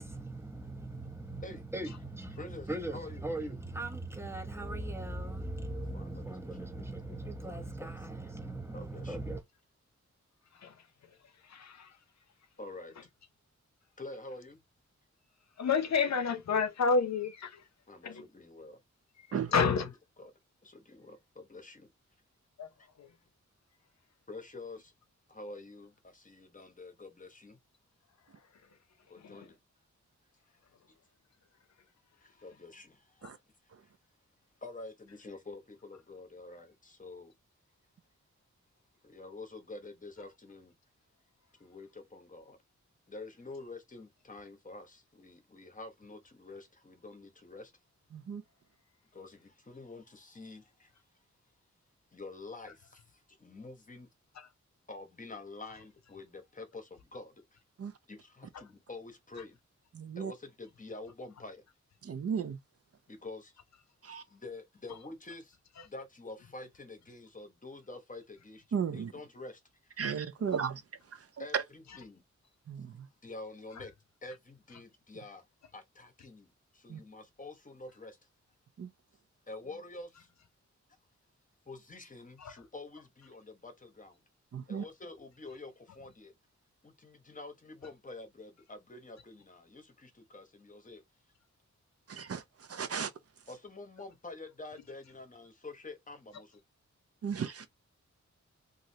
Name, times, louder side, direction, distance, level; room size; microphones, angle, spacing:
voice 1, 0.0-1.4 1.7-9.4, right 2 dB, 10° right, 0.7 m, -39 dB
voice 2, 2.4-3.2 5.7-6.1 6.6-6.7 7.5-7.6 8.7-9.2 12.6-12.9 14.0-14.6 17.9-18.8 19.8-19.9 20.2-20.3 20.6-21.9 24.3-24.8 25.3-27.6 29.1-29.5 32.4-32.9 34.6-37.3 39.1-40.7 41.6-42.6 43.1-47.7 49.1-50.6 52.1-52.7 53.4-54.1 54.9-57.3 58.1-59.5 60.2-61.6 63.1-63.5 64.3-65.4 65.9-69.6 71.4-72.2 73.2-73.9 74.2-75.4 75.7-76.5 76.8-78.2 79.5-80.1 81.7-84.1 84.7-86.3 86.8-91.0 93.5-96.5, left 2 dB, 25° left, 0.9 m, -47 dB
voice 3, 11.5-11.9 15.6-17.6 18.0-18.2 19.5-19.9 22.6-22.7 23.0-23.1 29.2-29.4 33.2-33.3 82.4-82.5, left 5 dB, 65° left, 0.6 m, -29 dB
voice 4, 59.9-60.3 62.0-62.6 64.0-64.2 68.7-69.1 70.0-70.8 71.1-71.3 71.5-71.6 72.7-73.1 76.9-77.0 78.8-78.9 84.5-84.8 92.1-93.1 97.2-97.7, right 7 dB, 55° right, 0.5 m, -35 dB
3.1 x 2.5 x 2.6 m
wide cardioid pair, 115°, 29 cm